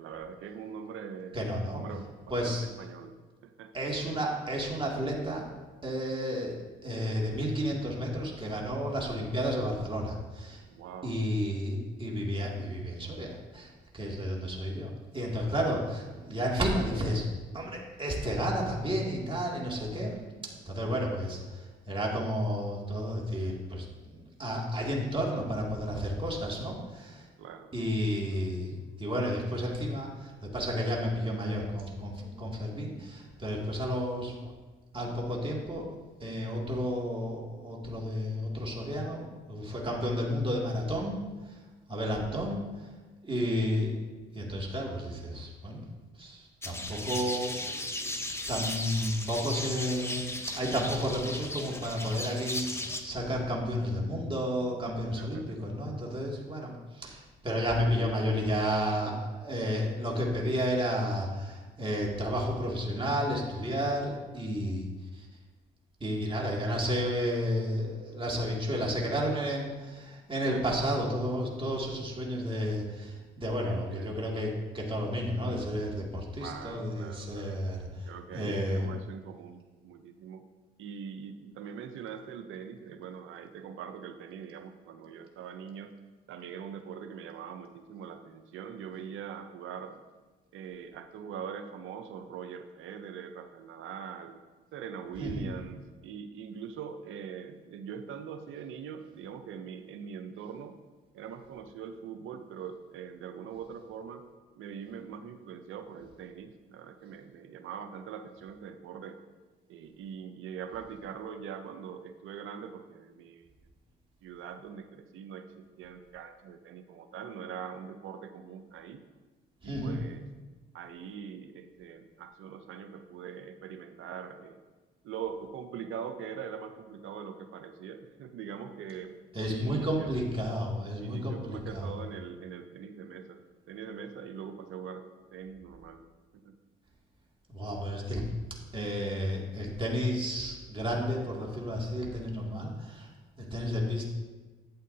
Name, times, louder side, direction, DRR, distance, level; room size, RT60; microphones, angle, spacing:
voice 1, 0.0-3.2 3.4-3.7 4.0-4.1 10.7-11.2 27.4-27.7 28.5-28.6 55.2-55.5 57.6-58.4 70.3-70.9 73.6-74.2 76.4-77.6 78.1-80.4 80.8-86.0 86.3-90.0 90.5-94.4 94.7-100.7 101.1-104.2 104.5-109.2 109.7-113.5 114.2-119.0 119.6-120.2 120.7-124.6 125.0-129.2 129.4-130.2 131.0-133.4 133.7-136.0 136.4-136.5 137.6-137.8, right 7 dB, 70° right, 8 dB, 0.7 m, -42 dB
voice 2, 1.3-1.8 2.3-2.7 3.7-5.5 5.8-10.6 11.0-27.3 27.7-34.5 34.9-35.9 36.2-41.6 41.9-42.9 43.2-44.0 44.3-45.8 46.2-47.8 48.5-65.3 66.0-78.9 95.2-95.5 119.6-120.0 129.3-132.0 137.5-138.2 138.7-144.1, equal, 25° right, -2 dB, 2.5 m, -32 dB
sound 1, 46.6-53.0, left 1 dB, 10° left, 1.0 m, -36 dB
11.5 x 8.5 x 2.8 m, 1.3 s
supercardioid pair, 70°, 21 cm